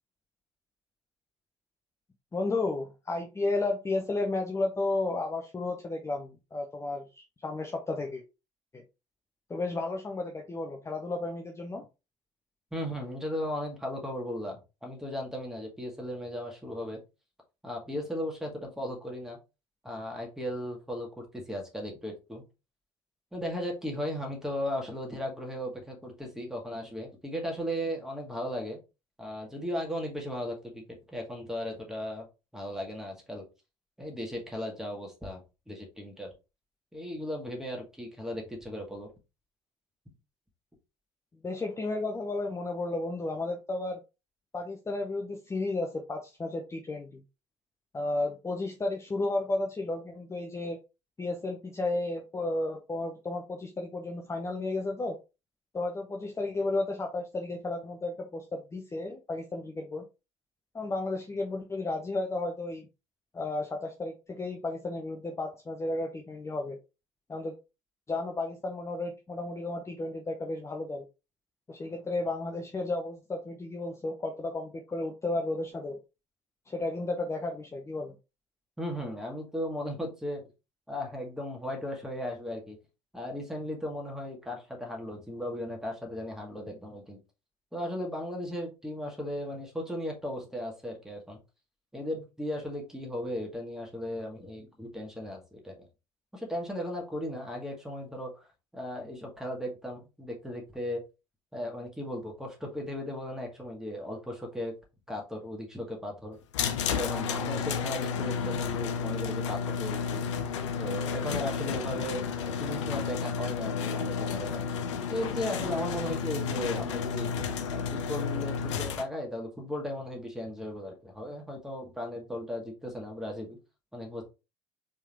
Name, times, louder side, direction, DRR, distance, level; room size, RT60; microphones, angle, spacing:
voice 1, 2.3-8.2 8.7-8.8 9.5-11.8 41.4-44.0 44.5-47.2 47.9-50.8 51.2-55.2 55.7-60.0 60.7-62.9 63.3-66.8 67.3-67.5 68.1-71.0 71.7-76.0 76.7-78.1, left 2 dB, 15° left, 2 dB, 0.8 m, -33 dB
voice 2, 12.7-17.0 17.6-19.4 19.8-22.4 23.3-28.8 29.2-30.8 31.1-32.3 32.5-33.5 34.0-36.3 36.9-39.1 78.8-80.4 80.9-82.8 83.1-87.2 87.7-91.4 91.9-95.9 96.3-98.3 98.7-101.0 101.5-104.7 105.1-106.4 107.0-110.3 110.8-114.6 115.1-117.3 117.7-123.6 123.9-124.2, left 1 dB, 5° right, 1 dB, 1.9 m, -36 dB
sound 1, 106.5-119.0, left 6 dB, 70° left, 0.6 m, -32 dB
4.5 x 3.7 x 2.9 m, 0.28 s
figure-of-eight pair, 60°, 16 cm